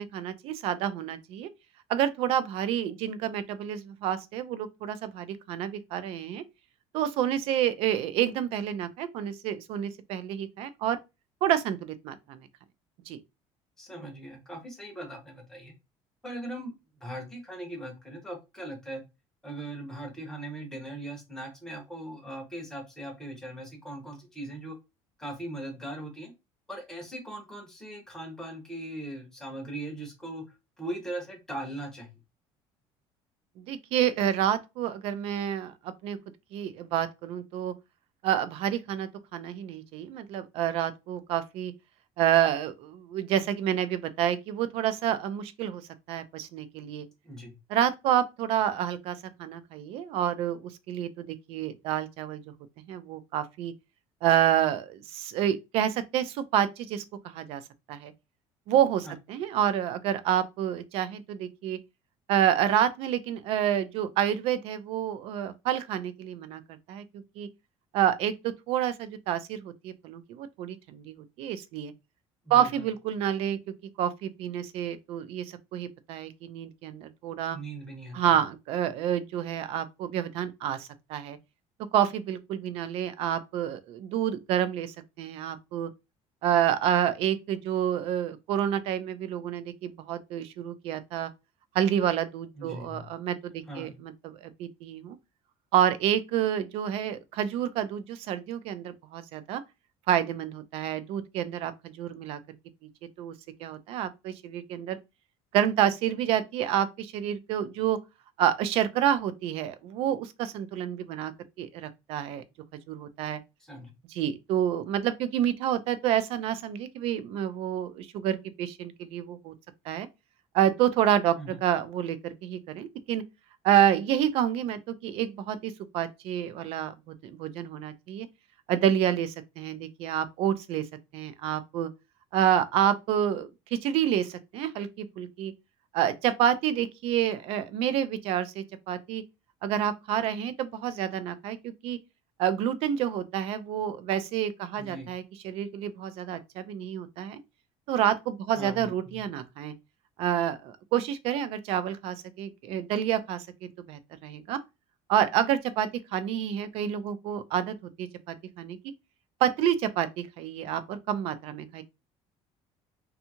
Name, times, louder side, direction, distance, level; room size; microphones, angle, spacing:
voice 1, 0.0-1.5 1.9-6.4 6.9-11.0 11.4-12.5 13.1-13.2 33.6-36.2 36.5-37.7 38.2-41.7 42.2-45.8 46.1-47.1 47.7-52.4 52.9-53.7 54.2-57.6 57.9-58.1 58.7-61.8 62.3-66.6 66.9-67.0 67.4-67.5 67.9-68.3 68.7-71.9 72.5-73.6 74.0-77.6 78.1-81.4 81.9-85.9 86.4-91.3 91.7-95.2 95.7-99.6 100.1-102.4 103.2-103.3 103.6-105.0 105.5-108.0 108.4-111.3 111.6-112.4 112.9-113.4 114.1-119.5 119.9-120.1 120.5-123.2 123.6-128.3 128.7-130.8 131.1-131.9 132.3-135.5 135.9-139.2 139.6-142.0 142.4-147.4 147.9-149.7 150.2-154.6 155.1-158.8 159.4-161.8, right 10 dB, 55° right, 0.4 m, -28 dB
voice 2, 13.8-15.7 16.2-19.0 19.4-24.8 25.2-26.3 26.7-32.1 47.2-47.6 59.0-59.1 72.4-72.7 77.4-78.2 92.6-93.1 93.7-94.0 113.6-113.9 121.4-121.6 144.8-145.1 148.5-149.2, right 1 dB, 5° left, 0.7 m, -40 dB
2.6 x 2.3 x 2.7 m
cardioid pair, 175°, 12 cm